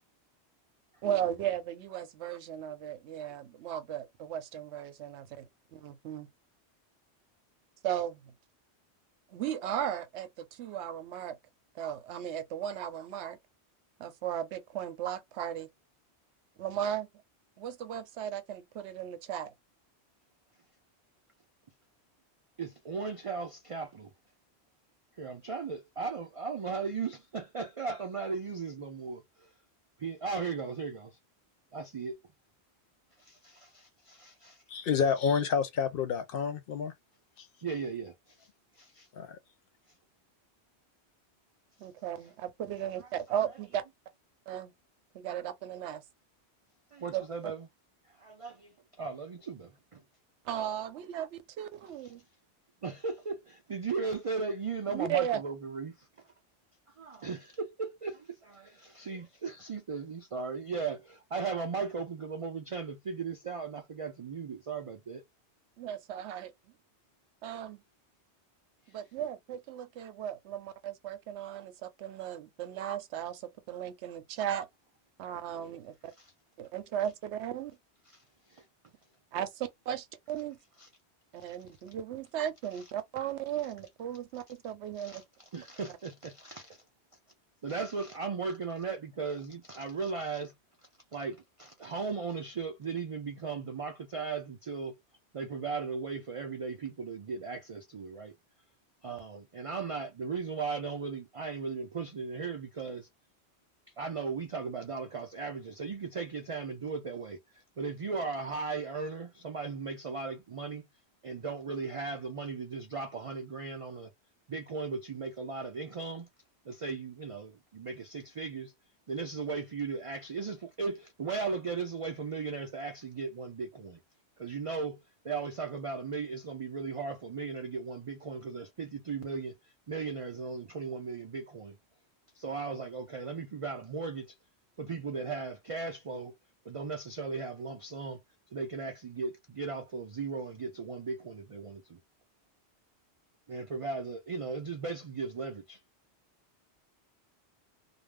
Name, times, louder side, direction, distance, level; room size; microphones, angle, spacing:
voice 1, 1.0-6.3 7.8-8.3 9.3-11.4 11.8-13.4 14.0-15.7 16.6-17.1 17.6-19.5 41.8-43.8 44.5-44.7 45.1-46.0 47.1-47.2 50.4-52.2 54.9-55.4 65.8-66.5 67.4-67.8 68.9-74.7 75.2-75.9 76.6-77.7 79.3-80.6 81.3-85.2, right 10 dB, 80° right, 0.9 m, -36 dB
voice 2, 22.6-24.1 25.2-29.5 30.0-31.2 31.7-32.2 33.2-34.6 37.6-38.5 38.7-39.1 46.9-47.7 48.1-48.7 49.0-50.0 52.8-56.1 57.0-65.2 68.9-69.0 76.2-76.3 78.1-78.2 78.5-78.6 80.8-80.9 85.0-85.2 85.5-86.8 87.6-90.5 91.1-94.9 95.3-98.3 99.0-103.1 104.0-110.8 111.2-114.1 114.5-116.3 116.7-118.7 119.1-124.0 124.4-131.8 132.4-134.4 134.8-136.3 136.6-138.2 138.5-142.0 143.5-145.8, right 5 dB, 60° right, 0.3 m, -37 dB
voice 3, 34.7-36.9 37.4-37.5 39.2-39.4, left 6 dB, 65° left, 0.7 m, -29 dB
2.4 x 2.0 x 3.3 m
omnidirectional pair, 1.1 m